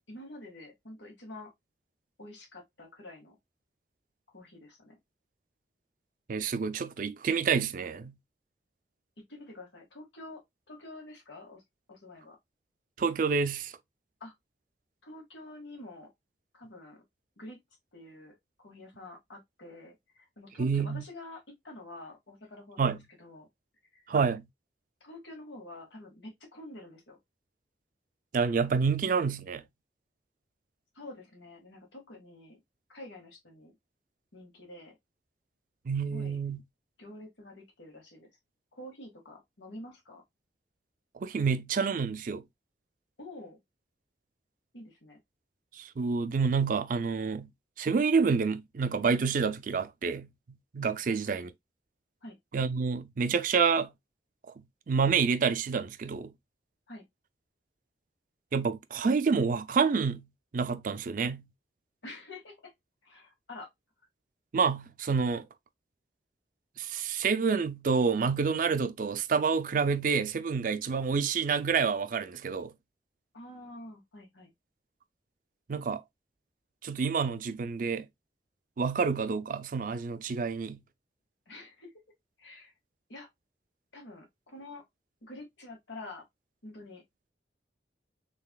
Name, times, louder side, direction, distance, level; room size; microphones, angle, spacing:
voice 1, 0.1-1.5 2.2-3.4 4.3-5.0 9.3-10.4 10.7-11.6 11.9-12.4 14.2-14.3 15.0-16.1 16.5-17.0 17.4-17.6 17.9-23.5 23.9-24.1 25.0-27.2 30.9-32.6 32.9-33.7 34.3-35.0 36.0-36.4 37.0-38.3 38.7-40.2 43.2-43.6 44.7-45.2 51.1-51.4 52.2-52.4 56.9-57.0 62.0-62.7 63.0-63.7 73.3-74.5 81.5-81.9 82.4-82.7 83.1-83.3 83.9-84.8 85.2-86.3 86.6-87.0, left 1 dB, 90° left, 1.8 m, -47 dB
voice 2, 6.3-8.1 13.0-13.7 20.6-21.0 22.8-23.0 24.1-24.5 28.3-29.6 35.9-36.6 41.2-42.4 45.7-47.5 47.8-50.3 50.7-51.5 52.5-53.9 54.9-56.3 58.5-60.3 60.5-61.5 64.5-65.5 66.8-72.7 75.7-76.0 76.8-78.1 78.8-80.8, right 5 dB, 50° right, 0.4 m, -28 dB
3.9 x 3.4 x 2.2 m
head